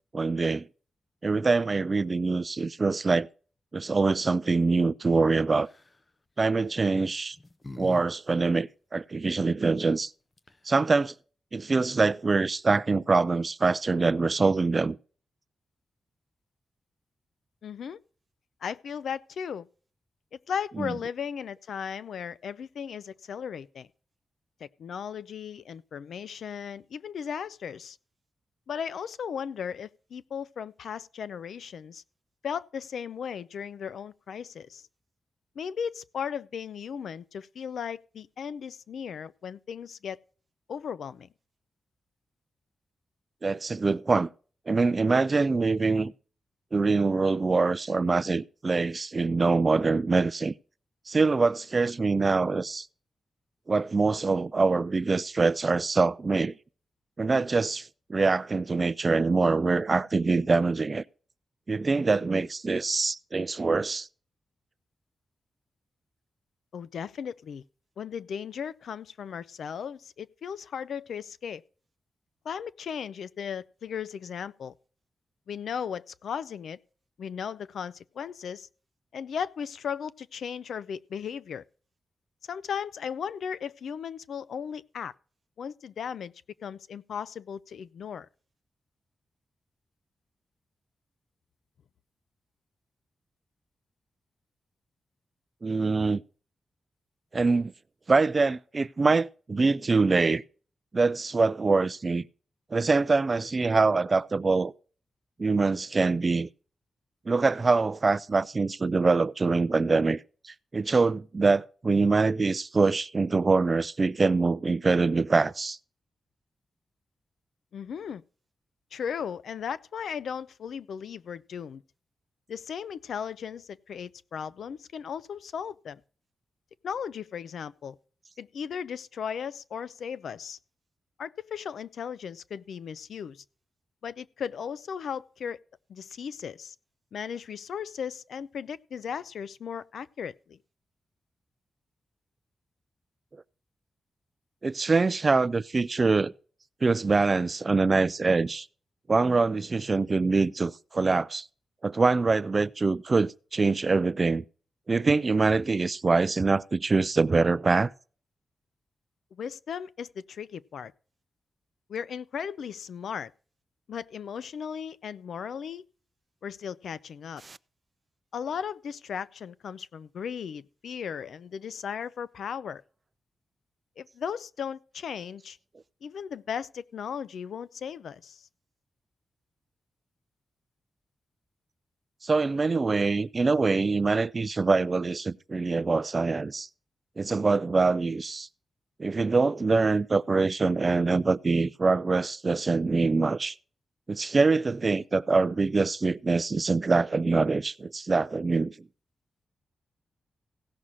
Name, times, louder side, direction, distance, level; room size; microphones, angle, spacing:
voice 1, 0.1-0.7 1.2-3.3 3.7-5.7 6.4-7.4 7.8-10.1 10.7-11.1 11.5-15.0 20.8-21.0 43.4-44.3 44.7-46.1 46.7-50.5 51.1-52.9 53.7-56.6 57.2-61.0 61.7-64.1 95.6-96.2 97.3-97.7 98.1-100.4 100.9-102.2 102.7-104.7 105.4-106.5 107.3-115.8 144.6-146.3 146.8-148.7 149.1-151.5 151.8-154.4 154.9-157.9 167.4-167.6 182.2-186.7 187.2-188.5 189.0-193.5 194.1-198.8, right 3 dB, 35° right, 0.4 m, -24 dB
sound 1, 5.6-6.0 6.9-8.0 8.3-8.4 10.1-10.2 10.4-10.8, left 2 dB, 25° left, 0.6 m, -43 dB
voice 2, 17.6-18.0 18.6-19.7 20.5-23.9 24.6-28.0 28.7-32.0 32.4-34.8 35.6-40.2 40.7-41.3 66.7-67.6 68.0-71.6 72.4-74.7 75.5-76.8 77.2-78.7 79.1-81.6 82.5-85.1 85.6-86.3 86.6-88.3 117.7-118.2 118.9-121.8 122.5-126.0 126.8-128.0 128.4-130.6 131.2-133.4 134.0-135.6 135.9-136.8 137.1-140.6 159.3-160.9 161.9-163.3 163.9-165.8 166.4-167.4 168.3-172.8 174.0-175.6 176.0-178.5, left 7 dB, 85° left, 0.4 m, -36 dB
16.5 x 6.2 x 4.1 m
wide cardioid pair, 120°, 0 cm